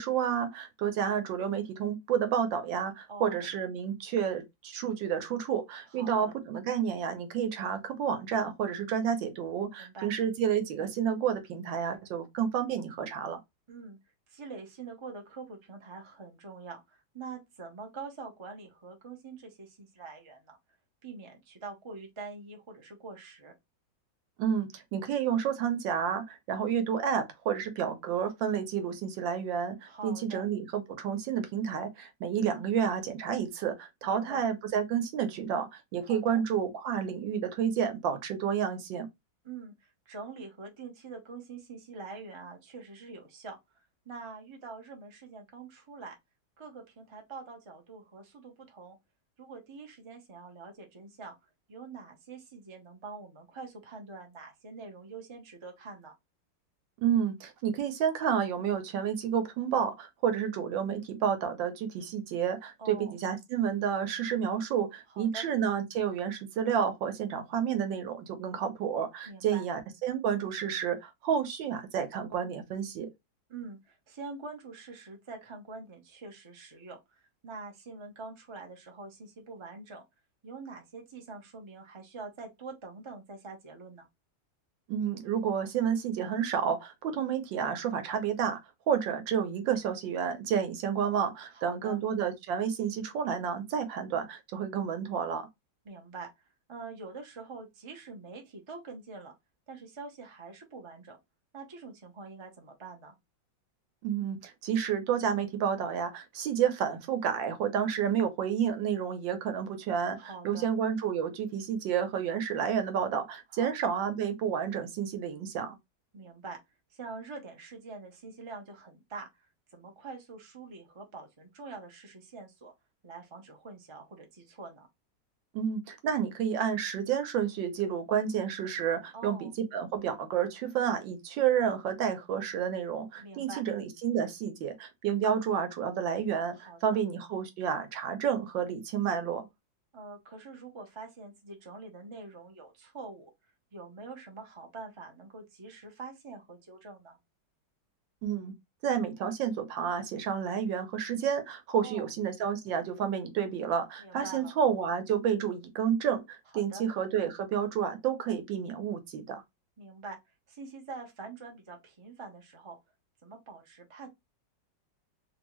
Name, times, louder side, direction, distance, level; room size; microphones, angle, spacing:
voice 1, 0.0-13.4 24.4-39.1 57.0-73.1 84.9-88.6 88.9-95.5 104.0-115.8 125.5-139.5 148.2-148.5 148.8-159.4, right 8 dB, 80° right, 1.5 m, -30 dB
voice 2, 3.1-3.5 5.9-6.3 9.8-10.1 13.7-14.0 14.3-20.6 21.0-23.5 29.9-30.5 34.0-34.4 36.0-36.4 39.4-43.6 44.0-46.2 46.6-49.0 49.4-51.3 51.7-56.1 62.8-63.1 65.1-65.5 69.2-69.6 73.5-80.0 80.4-84.1 91.5-92.0 95.8-96.3 96.7-99.3 99.7-101.2 101.5-103.1 110.2-110.7 113.5-113.7 116.1-116.6 116.9-119.3 119.7-122.7 123.0-124.9 129.1-129.5 133.2-133.6 136.5-137.0 139.9-143.3 143.7-147.2 151.7-152.1 154.0-154.5 156.5-156.9 159.8-160.2 160.5-162.8 163.2-164.1, right 4 dB, 35° right, 0.4 m, -45 dB
3.3 x 2.6 x 3.0 m
omnidirectional pair, 2.0 m